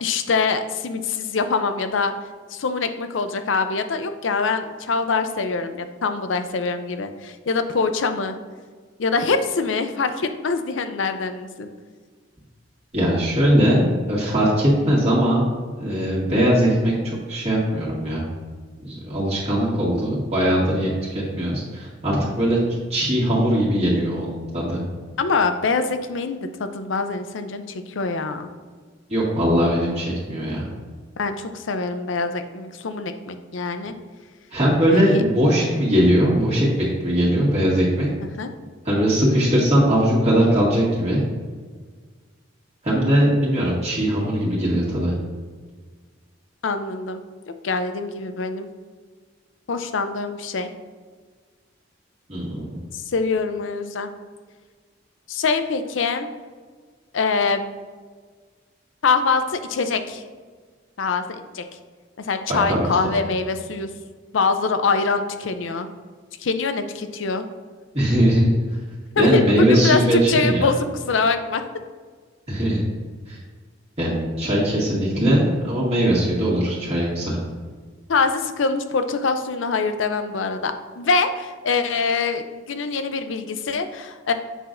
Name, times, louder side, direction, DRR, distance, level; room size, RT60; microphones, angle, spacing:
voice 1, 0.0-2.1 2.5-8.3 9.0-11.7 25.2-28.5 31.2-33.9 34.9-35.2 38.4-38.5 46.6-47.2 47.6-48.7 49.7-50.7 52.9-54.1 55.3-56.3 57.1-57.6 59.0-60.2 61.0-61.2 61.5-61.6 62.2-63.9 64.3-65.9 66.4-67.5 69.2-71.6 78.1-84.3, left 4 dB, 85° left, 9 dB, 0.6 m, -24 dB
voice 2, 12.9-15.4 15.8-16.9 17.3-18.3 18.8-22.6 22.9-24.8 29.1-30.7 34.5-36.7 37.0-38.1 38.9-41.2 42.8-45.1 52.3-52.8 62.5-63.1 67.9-68.5 69.2-70.7 72.5-72.8 73.3-73.4 74.0-77.4, equal, 35° right, -7 dB, 1.8 m, -20 dB
7.9 x 5.9 x 2.5 m, 1.5 s
head